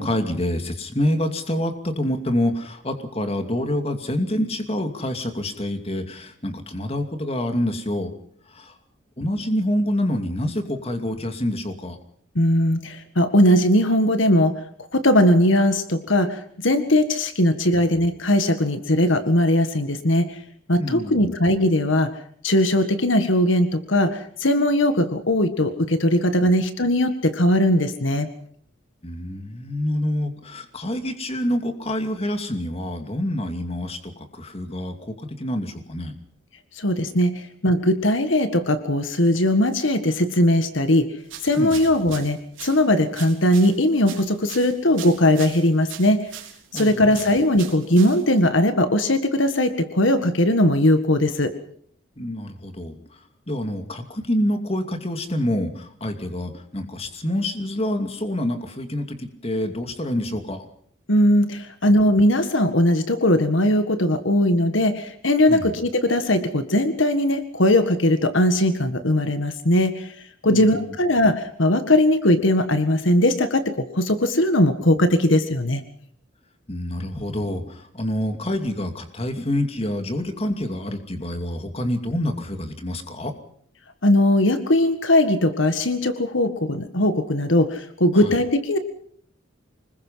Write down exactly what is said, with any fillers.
会議で説明が伝わったと思っても、後から同僚が全然違う解釈していて、なんか戸惑うことがあるんですよ。同じ日本語なのになぜ誤解が起きやすいんでしょうか？うーん、まあ、同じ日本語でも言葉のニュアンスとか前提知識の違いでね、解釈にズレが生まれやすいんですね。まあ、う特にん。会議では抽象的な表現とか専門用語が多いと受け取り方がね、人によって変わるんですね。うーん、あの、会議中の誤解を減らすには、どんな言い回しとか工夫が効果的なんでしょうかね？そうですね。まあ、具体例とかこう数字を交えて説明したり、専門うん。用語はね、その場で簡単に意味を補足すると誤解が減りますね。それから最後にこう疑問点があれば教えてくださいって声をかけるのも有効です。なるほど。では、あの、確認の声かけをしても、相手がなんか質問しづらそうななんか雰囲気の時ってどうしたらいいんでしょうか？うん、あの、皆さん同じところで迷うことが多いので、遠慮なく聞いうん。てくださいってこう全体にね、声をかけると安心感が生まれますね。こう自分かおー。ら、まあ、分かりにくい点はありませんでしたかってこう補足するのも効果的ですよね。なるほど。あの、会議が硬い雰囲気や上下関係があるっていう場合は、他にどんな工夫ができますか？あの、役員会議とか進捗報告な報告など、こう具はい。体的な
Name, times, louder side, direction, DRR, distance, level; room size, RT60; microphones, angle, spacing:
voice 1, 0.0-8.1 8.5-8.7 9.2-12.0 20.8-21.3 26.4-26.5 29.0-34.9 35.4-36.1 41.6-41.8 46.7-47.1 52.2-53.0 53.5-60.7 65.5-65.7 70.4-70.9 76.7-83.3 88.2-88.3, left 1 dB, 30° left, 6 dB, 2.6 m, -27 dB
voice 2, 12.4-14.6 14.9-20.3 20.7-22.1 22.4-28.3 36.8-41.1 41.4-42.4 42.6-46.2 46.7-51.5 61.1-70.1 70.4-73.6 73.9-75.8 84.0-88.8, left 1 dB, 70° left, 9 dB, 1.8 m, -19 dB
sound 1, 41.2-48.5, right 10 dB, 75° right, 3.6 m, -41 dB
26.0 x 21.0 x 5.8 m, 0.62 s
head